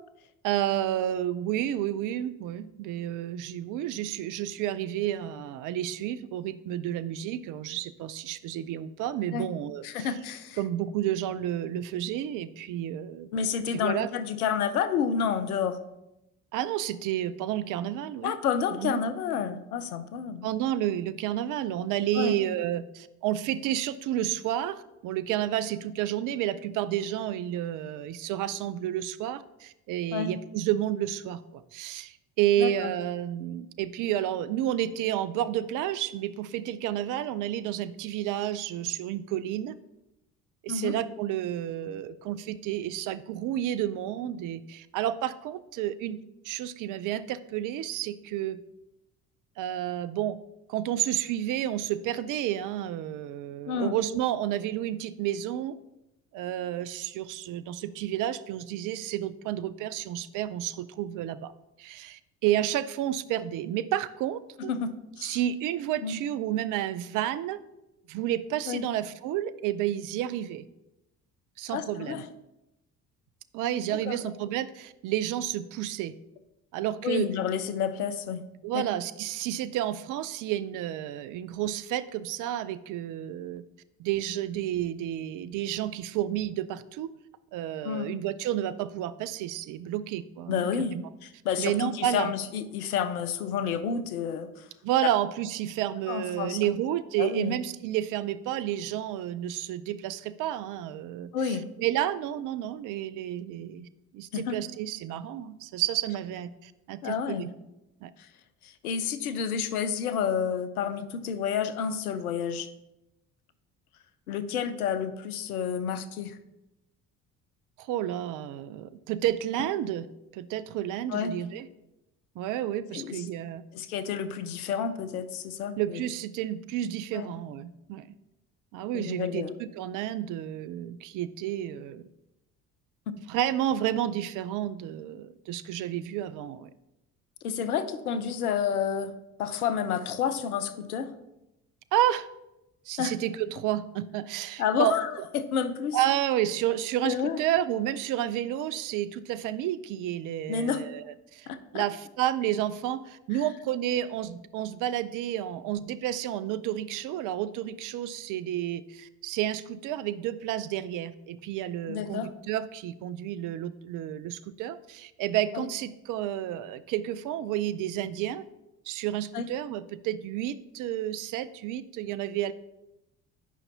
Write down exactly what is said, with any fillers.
Heu, oui, oui, oui, ouais, beh, heu, j'y oui, j'y suis je suis arrivée à à les suivre au rythme de la musique. Alors je sais pas si je faisais bien ou pas, mais Ouais. bon, heu, comme beaucoup de gens le le faisaient et puis, heu, Mais c'était puis dans le voilà cadre quoi. du carnaval ou non, en dehors? Ah non, c'était, heu, pendant le carnaval, Ah, oui. pendant le Non, non. carnaval! Ah sympa. Pendant le le carnaval, on allait, Ouais. heu, on le fêtait surtout le soir. Bon, le carnaval, c'est toute la journée, mais la plupart des gens, ils, heu, ils se rassemblent le soir et il y a Ouais. plus de monde le soir, quoi et D'accord. hem et puis alors, nous, on était en bord de plage, mais pour fêter le carnaval, on allait dans un petit village, heu, sur une colline et Mmh c'est là mh. qu'on le qu'on le fêtait et ça grouillait de monde et alors par contre, heu, une chose qui m'avait interpellée, c'est que, heu, bon, quand on se suivait, on se perdait, hein, heu, Mmh. heureusement, on avait loué une petite maison, heu, sur ce dans ce petit village, puis on se disait: «C'est notre point de repère, si on se perd, on se retrouve, heu, là-bas» et à chaque fois, on se perdait. Mais par contre, si une Mmh. voiture ou même un van voulait passer dans Ouais. la foule et bah, ils y arrivaient, sans Ah, c'est problème. vrai? Ouais, ils y arrivaient sans D'accord. problème, les gens se poussaient. Alors Oui, que leur laisser de la place, ouais. D'accord. voilà, si si c'était en France, s'il y a une, heu, une grosse fête comme ça avec, heu, des je des des des gens qui fourmillent de partout, heu, une Mmh. voiture ne va pas pouvoir passer, c'est bloqué quoi, hein, Bah oui, carrément. bah Mais surtout non, qu'ils pas là. ferment s ils ils ferment souvent les routes, heu, Voilà, en plus, ils ferment, en heu, France, les hein. routes Ah et et oui. même s'ils les fermaient pas, les gens, heu, ne se déplaceraient pas, hein, heu, Oui. mais là, non, non, non, les les les ils se déplaçaient, c'est marrant, hein. Ça ça ça m'avait Ah ouais. interpellée. Ouais. Et si tu devais choisir, heu, parmi tous tes voyages, un seul voyage lequel t'a le plus, heu, marqué? Oh là, heu, peut-être l'Inde, peut-être l'Inde, je Ouais. dirais. Ouais, oui, parce C'est qu'il c y a ce qui a été le plus différent peut-être, c'est ça? le plus Les c'était le plus ouais. différent, ouais, ouais. Ah oui, Les j'ai vu des nouvelles, trucs en Inde, heu, qui étaient, heu, vraiment, vraiment différents de de ce que j'avais vu avant, ouais. et c'est vrai qu'ils conduisent, heu, parfois même à trois sur un scooter? Si c'était que trois. Ah bon? Bon, Même plus? ah oui, sur sur un C'est vrai? scooter ou même sur un vélo, c'est toute la famille qui est Mais le non? le la femme, les enfants. Nous, on prenait on se on se baladait en on se déplaçait en autorickshaw. Alors autorickshaw, c'est des c'est un scooter avec deux places derrière et puis il y a le D'accord. conducteur qui conduit le l'aut le le scooter et ben quand Ouais, c'est quand, heu, quelquefois, on voyait des Indiens sur un ouais. scooter, heu, peut-être huit, heu, sept huit, il y en avait à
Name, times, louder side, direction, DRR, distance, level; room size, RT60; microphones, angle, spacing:
voice 1, 0.4-10.1 10.6-13.3 13.7-14.1 16.5-18.3 18.7-19.0 20.4-39.7 40.6-48.6 49.6-50.4 50.7-55.8 56.3-61.5 61.8-64.7 65.2-67.6 68.1-70.7 71.6-72.2 73.5-76.1 76.7-77.3 78.6-83.6 84.0-87.1 87.5-91.0 91.6-92.3 94.8-103.9 104.1-107.5 108.0-108.1 117.8-120.1 120.3-121.7 122.4-123.6 125.8-128.2 128.7-132.0 133.3-136.7 141.9-142.3 142.9-144.9 145.9-151.0 151.3-168.5 168.9-172.5, right 12 dB, 45° right, 14 dB, 0.5 m, -31 dB
voice 2, 9.8-10.6 13.3-15.8 18.2-20.5 22.1-22.4 30.1-30.3 32.6-32.9 40.7-40.9 53.7-54.0 64.6-65.4 66.0-66.2 68.7-68.8 71.7-72.3 74.1-74.2 77.0-78.5 78.7-78.9 87.8-88.1 90.5-94.7 96.1-96.7 97.2-97.6 101.3-101.6 104.3-104.6 107.0-107.5 108.2-108.3 108.6-112.7 114.3-116.4 121.1-121.5 122.9-123.2 123.7-126.0 127.1-127.3 128.9-129.6 137.4-139.1 139.4-141.1 143.0-143.1 144.6-146.0 147.0-147.4 150.5-150.8 151.5-151.9 161.9-162.3 165.5-165.7 169.3-169.5, left 7 dB, 85° left, 12 dB, 0.6 m, -30 dB
9.1 x 5.4 x 2.7 m, 0.90 s
hypercardioid pair, 55°, 43 cm